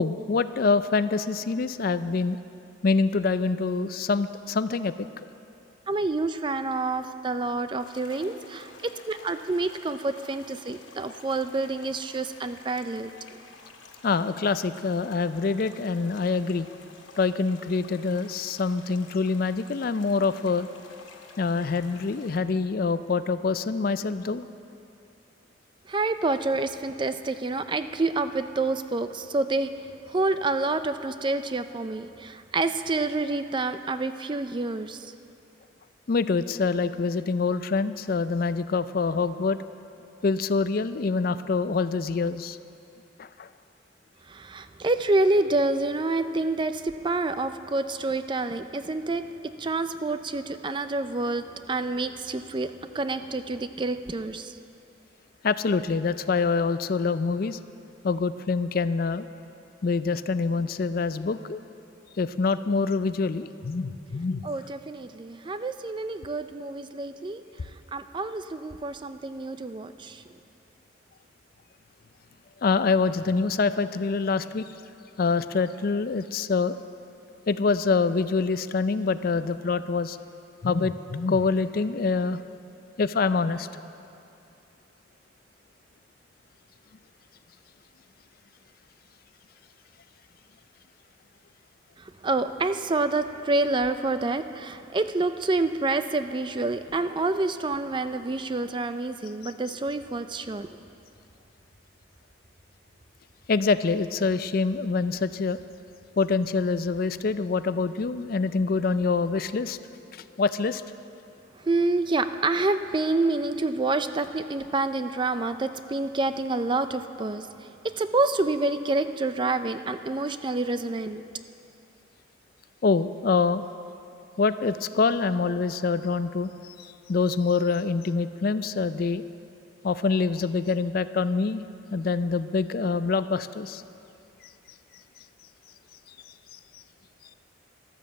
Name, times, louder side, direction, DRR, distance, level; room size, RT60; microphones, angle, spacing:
voice 1, 0.0-2.4 2.8-5.1 14.0-16.7 17.2-20.7 21.4-24.4 36.1-39.6 40.2-42.6 43.2-43.5 55.4-57.6 58.0-59.2 59.8-61.6 62.2-64.5 72.6-74.7 75.2-76.8 77.5-80.2 80.6-82.4 83.0-83.7 103.5-105.6 106.2-109.8 110.1-110.8 122.8-123.6 124.4-129.2 129.8-131.6 131.9-133.8 136.5-136.8, left 4 dB, 50° left, 13 dB, 0.4 m, -25 dB
voice 2, 5.9-13.1 25.9-29.7 30.1-35.1 44.3-54.6 64.4-67.4 67.9-70.2 92.0-100.8 111.6-121.2, right 2 dB, 25° right, 10 dB, 0.4 m, -28 dB
sound 1, 7.8-22.4, left 4 dB, 75° left, 1.7 m, -50 dB
sound 2, 99.8-109.7, right 1 dB, 80° right, 3.2 m, -60 dB
12.5 x 12.0 x 7.7 m, 2.6 s
head